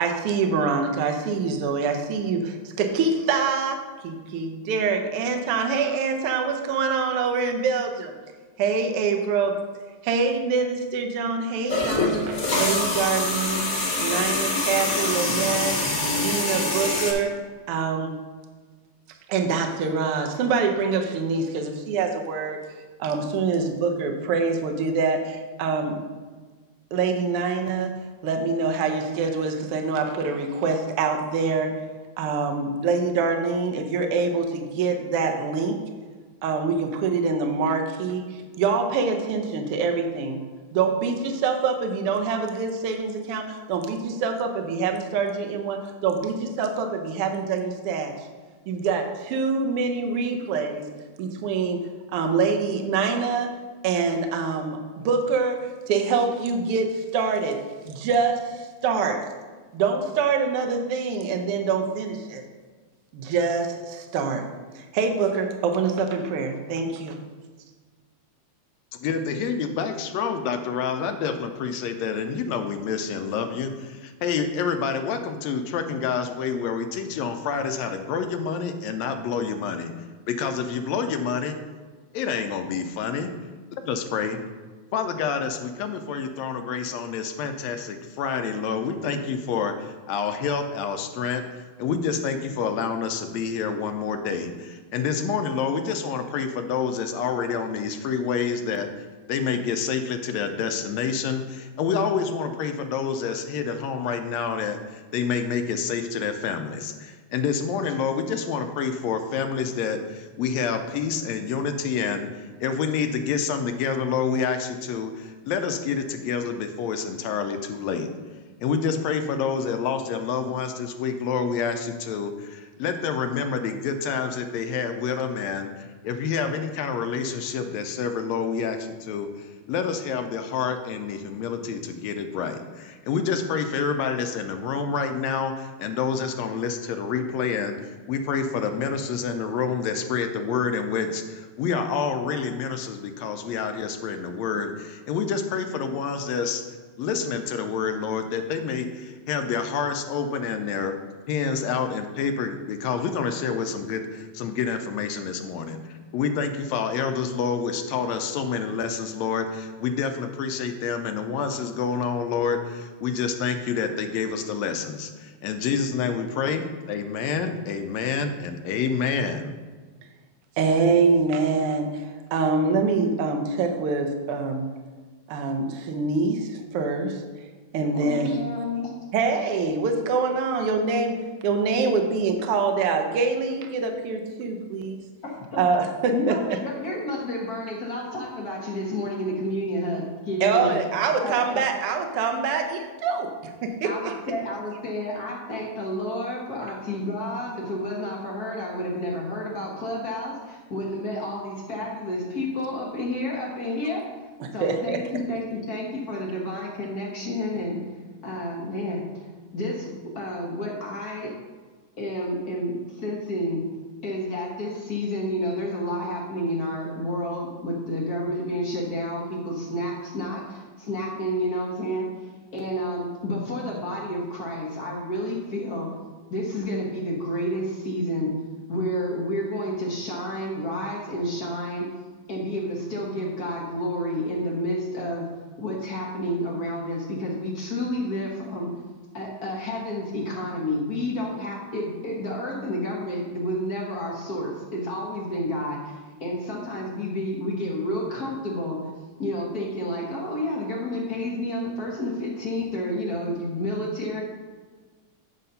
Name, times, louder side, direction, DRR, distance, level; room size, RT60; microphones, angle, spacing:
voice 1, 0.0-8.1 8.6-9.6 10.0-13.7 14.0-15.8 16.1-17.3 17.7-18.2 19.3-22.6 23.0-26.0 26.9-27.9 28.2-31.7 32.2-35.8 36.4-40.4 40.7-48.3 48.7-50.9 51.2-53.5 53.8-54.8 55.0-59.2 59.7-62.4 63.1-64.5 64.7-67.2 170.6-174.7 175.3-177.2 177.7-178.4 179.1-185.0 185.6-186.6 190.4-194.2 204.4-205.0, right 4 dB, 75° right, 4 dB, 1.4 m, -25 dB
sound 1, 11.7-17.1, left 2 dB, 25° left, 0.9 m, -25 dB
voice 2, 69.0-79.9 80.3-81.6 82.1-83.3 83.8-84.4 84.9-98.9 99.3-118.1 118.6-146.6 147.0-150.9 151.3-169.5, left 6 dB, 75° left, 7 dB, 1.7 m, -28 dB
voice 3, 177.8-178.9 185.2-185.6 186.1-190.8 191.2-191.6 193.8-204.0 204.5-207.8 208.2-209.0 209.5-209.9 210.1-211.3 212.0-213.6 214.0-222.2 222.5-225.9 226.3-228.3 228.7-231.9 232.3-235.3 235.6-238.7 239.1-248.8 249.2-254.2, left 1 dB, 55° left, -3 dB, 1.0 m, -30 dB
9.1 x 4.0 x 5.5 m, 1.4 s
omnidirectional pair, 3.3 m